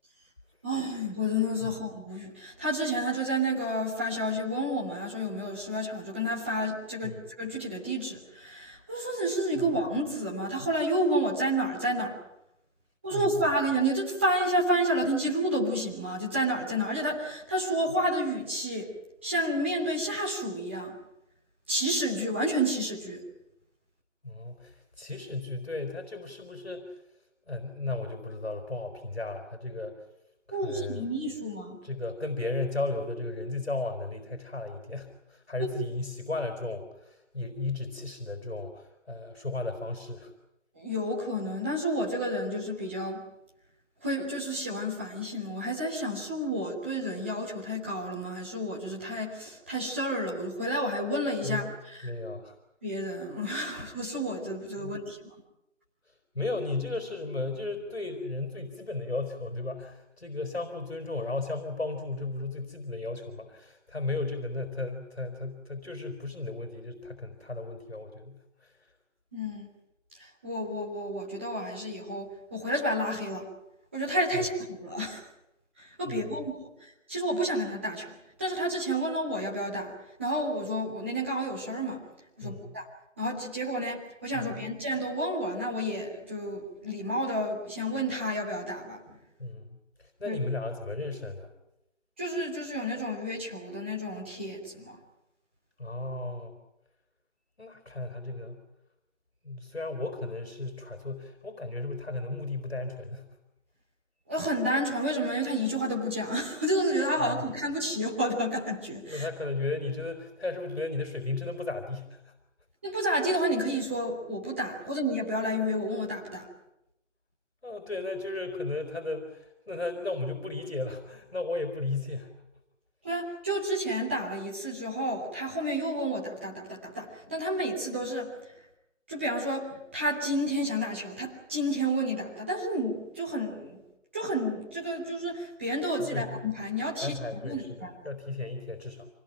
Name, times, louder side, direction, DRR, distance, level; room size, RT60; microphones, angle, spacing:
voice 1, 0.6-12.2 13.0-18.9 19.2-21.0 21.7-23.2 30.5-31.8 35.6-35.7 40.7-43.2 44.0-51.7 52.8-55.2 69.3-69.7 70.4-73.5 73.9-75.2 75.8-79.9 80.2-82.0 82.4-82.9 83.2-89.2 90.2-90.4 92.2-95.0 104.3-109.3 112.8-116.5 123.0-128.3 129.1-133.8 134.1-137.9, equal, 10° right, -5 dB, 3.1 m, -30 dB
voice 2, 13.1-13.5 24.2-26.9 27.5-30.0 30.5-31.1 31.8-40.3 51.4-51.7 52.0-52.6 54.8-55.0 56.3-68.7 74.3-74.5 76.1-76.4 82.4-82.8 84.3-84.7 89.4-91.5 95.8-96.6 97.6-98.7 99.4-103.3 107.2-107.5 109.1-112.3 117.6-122.3 136.0-136.4 137.0-139.1, left 2 dB, 55° left, 6 dB, 4.4 m, -35 dB
27.5 x 20.0 x 9.1 m, 0.88 s
figure-of-eight pair, 170°, 37 cm